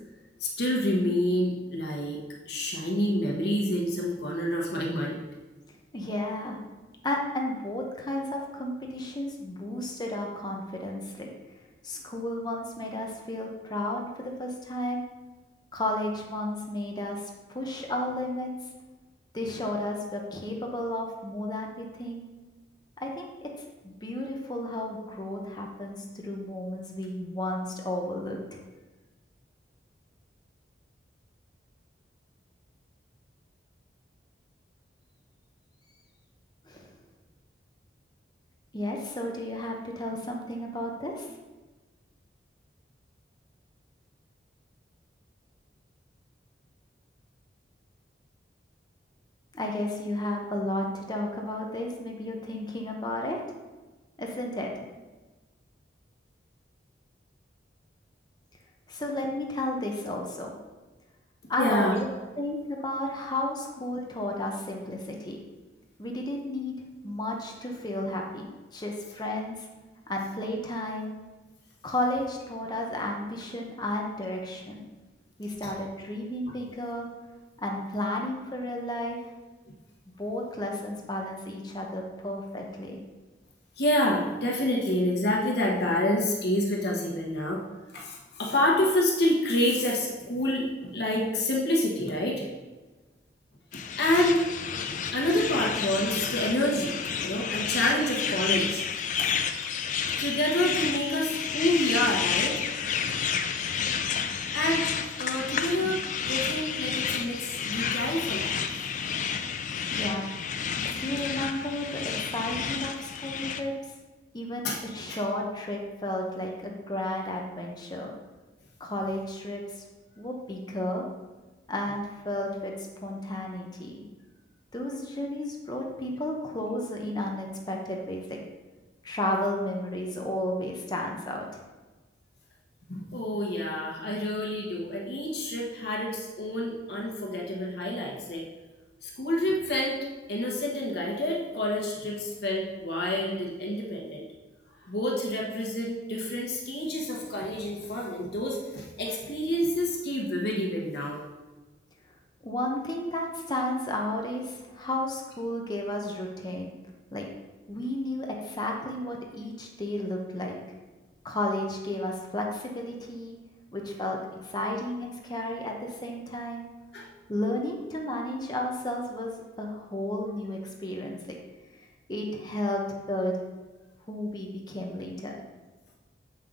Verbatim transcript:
still remain like shiny memories in some corner of my mind. Yeah. A- And both kinds of competitions boosted our confidence. Like school once made us feel proud for the first time. College once made us push our limits. They showed us we're capable of more than we think. I think it's beautiful how growth happens through moments we once overlooked. Yes, so do you have to tell something about this? I guess you have a lot to talk about this. Maybe you're thinking about it, isn't it? So let me tell this also. I always Yeah, think about how school taught us simplicity. We didn't need much to feel happy, just friends and playtime. College taught us ambition and direction. We started dreaming bigger and planning for real life. Both lessons balance each other perfectly. yeah, definitely. And exactly that balance stays with us even now. A part of us still craves that school like simplicity, right? And another part wants the energy, you know, and challenge of college together to make us who we are, right? And uh, together they think like it's makes we carry for life. Yeah. Do you remember the excitement of school trips? Even a short trip felt like a grand adventure. College trips were bigger and filled with spontaneity. Those journeys brought people closer in unexpected ways. Like travel memories always stands out. Oh yeah, I really do. And each trip had its own unforgettable highlights. Like school trip felt innocent and guided, college trips felt wild and independent. Both represent different stages of courage and fun, and those experiences stay vivid even now. One thing that stands out is how school gave us routine. Like we knew exactly what each day looked like. College gave us flexibility, which felt exciting and scary at the same time. Learning to manage ourselves was a whole new experience. Like, it helped build who we became later.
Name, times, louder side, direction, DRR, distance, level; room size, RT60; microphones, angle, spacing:
voice 1, 0.4-2.2 2.5-5.2 61.6-61.9 75.6-75.7 83.8-87.6 87.9-90.7 90.9-92.5 93.7-94.4 95.1-98.9 99.2-99.3 100.2-102.6 104.5-104.9 105.2-108.9 110.8-111.0 114.6-114.8 115.1-115.2 132.9-138.4 139.0-140.0 140.3-144.3 144.9-151.2 166.9-167.1, left 1 dB, 60° left, -2 dB, 1.2 m, -28 dB
voice 2, 5.9-6.6 7.0-11.3 11.8-15.0 15.7-18.5 19.3-22.2 23.0-23.5 23.8-28.6 36.7-36.9 38.7-41.3 49.5-53.4 54.2-54.8 58.9-60.5 61.5-62.0 62.4-65.4 66.0-66.8 67.0-69.7 70.1-71.1 71.8-74.9 75.4-77.1 77.6-79.2 80.2-83.0 109.9-110.3 110.9-113.7 114.3-118.1 118.8-119.7 120.2-121.0 121.7-124.0 124.7-128.4 129.0-131.6 152.4-156.7 157.1-157.3 157.7-160.6 161.2-163.4 163.7-166.6 167.3-171.2 172.1-173.3 174.1-175.4, left 1 dB, 20° left, 1 dB, 0.8 m, -33 dB
sound 1, 93.7-113.6, left 7 dB, 45° left, 0.4 m, -31 dB
7.4 x 5.5 x 3.8 m, 1.2 s
head